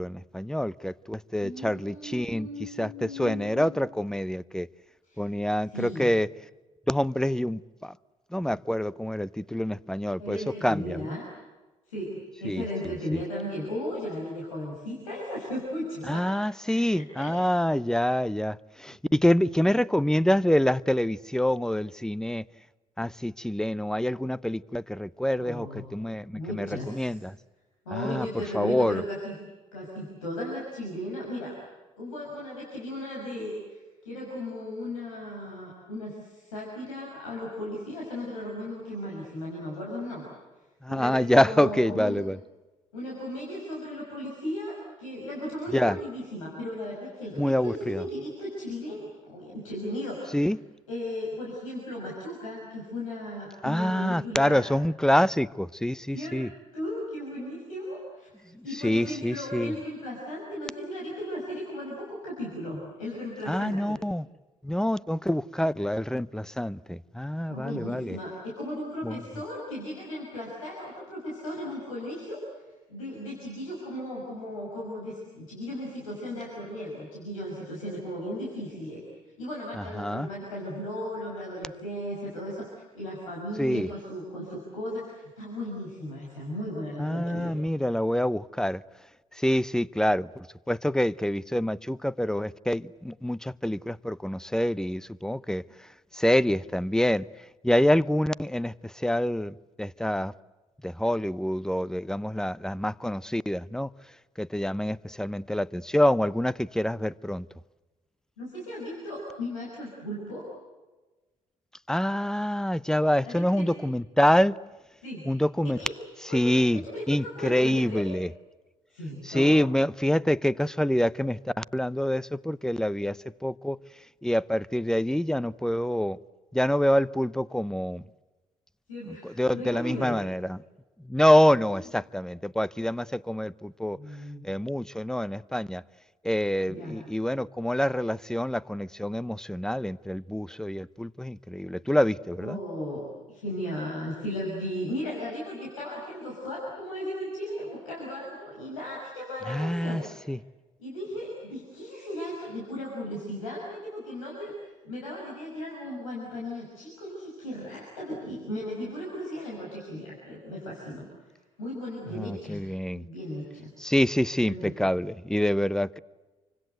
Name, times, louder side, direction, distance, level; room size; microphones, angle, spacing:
voice 1, 0.0-4.7 5.2-6.3 6.9-8.0 8.3-11.2 12.4-12.6 13.1-13.2 16.0-22.4 23.0-27.4 27.9-29.0 40.8-42.4 45.7-46.0 47.4-48.0 50.3-50.6 53.6-56.5 58.5-59.7 63.5-64.3 64.6-68.2 69.0-69.2 79.8-80.3 83.6-83.9 87.0-88.8 89.3-95.6 96.1-97.3 97.6-100.3 100.8-103.9 104.4-107.5 111.9-114.5 115.2-115.8 116.3-116.8 117.1-118.3 119.2-123.2 123.4-123.8 124.2-126.2 126.5-128.0 129.1-130.6 131.0-134.0 134.4-135.8 136.2-142.6 149.5-150.0 150.3-150.4 162.1-163.0 163.8-166.0, left 1 dB, 5° left, 0.8 m, -26 dB
voice 2, 1.4-3.8 5.1-5.3 5.7-6.1 10.2-11.3 11.9-12.1 12.4-16.3 16.6-17.3 25.4-25.9 26.3-27.2 27.9-29.3 29.7-31.5 32.0-40.3 40.9-42.2 42.9-50.4 50.9-54.6 56.1-56.4 56.7-58.3 58.6-64.0 67.5-72.4 72.9-79.0 79.4-87.5 108.4-110.5 113.2-113.7 115.0-115.2 115.6-115.9 116.3-116.5 116.7-118.0 118.9-119.6 128.9-130.1 133.9-134.4 136.6-137.0 142.4-150.2 150.8-161.0 161.6-162.6 162.9-163.7 164.4-164.7, left 1 dB, 90° left, 6.0 m, -36 dB
28.5 x 25.0 x 8.0 m
hypercardioid pair, 50°, 16 cm